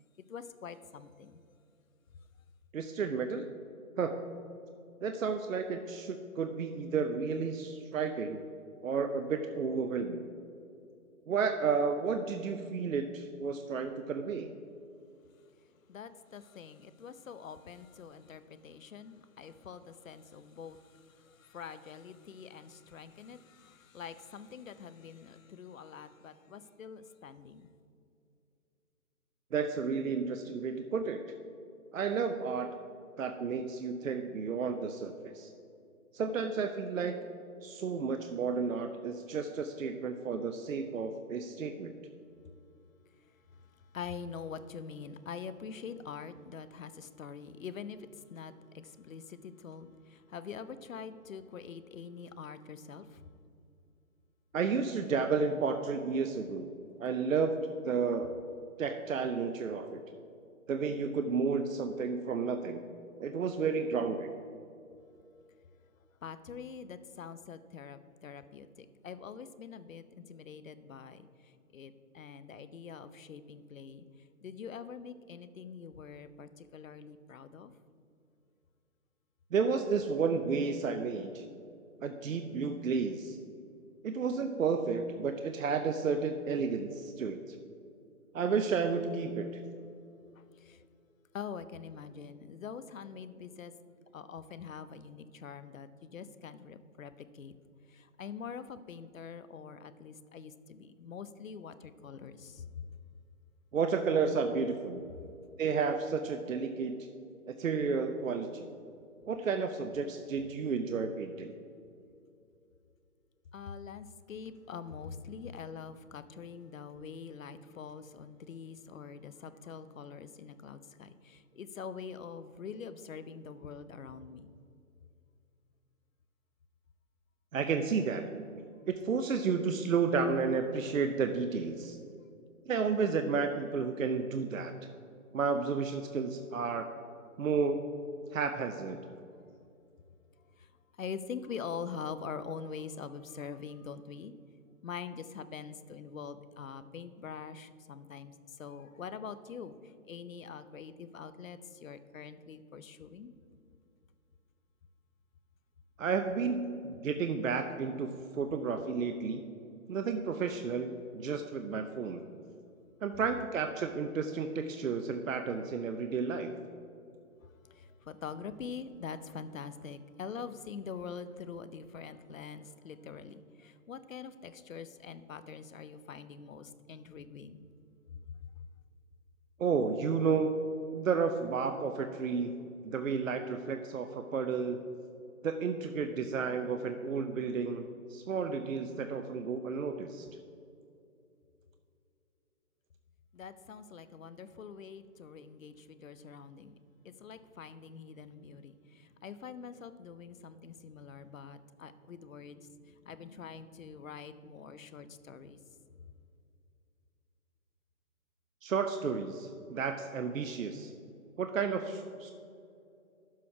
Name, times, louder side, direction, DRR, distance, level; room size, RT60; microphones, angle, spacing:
voice 1, 0.2-1.4 15.9-27.7 43.5-53.2 66.2-77.7 90.3-90.8 91.3-93.7 94.1-97.5 97.9-102.9 113.5-124.5 139.3-139.4 140.6-144.3 144.8-153.3 167.4-177.7 193.3-196.8 197.0-205.6, left 6 dB, 65° left, 13 dB, 0.7 m, -45 dB
voice 2, 2.7-3.5 4.0-4.3 5.0-8.4 8.8-10.2 11.3-14.5 29.5-31.2 31.9-32.7 33.2-35.5 36.1-37.2 37.6-41.9 54.5-56.7 57.0-58.3 58.8-60.0 60.7-62.8 63.2-64.3 79.5-81.4 82.0-83.4 84.0-87.6 88.3-89.6 103.7-105.0 105.6-107.1 107.5-108.7 109.3-111.5 127.5-128.2 128.9-132.0 132.7-134.7 135.3-136.9 137.4-137.8 138.3-139.0 156.0-159.4 159.9-162.2 163.0-166.5 179.6-180.6 180.9-182.5 182.8-184.8 185.4-190.3 208.6-210.9 211.4-212.3, right 5 dB, 65° right, 7 dB, 0.7 m, -32 dB
10.0 x 7.5 x 4.8 m, 2.5 s
hypercardioid pair, 155°, 44 cm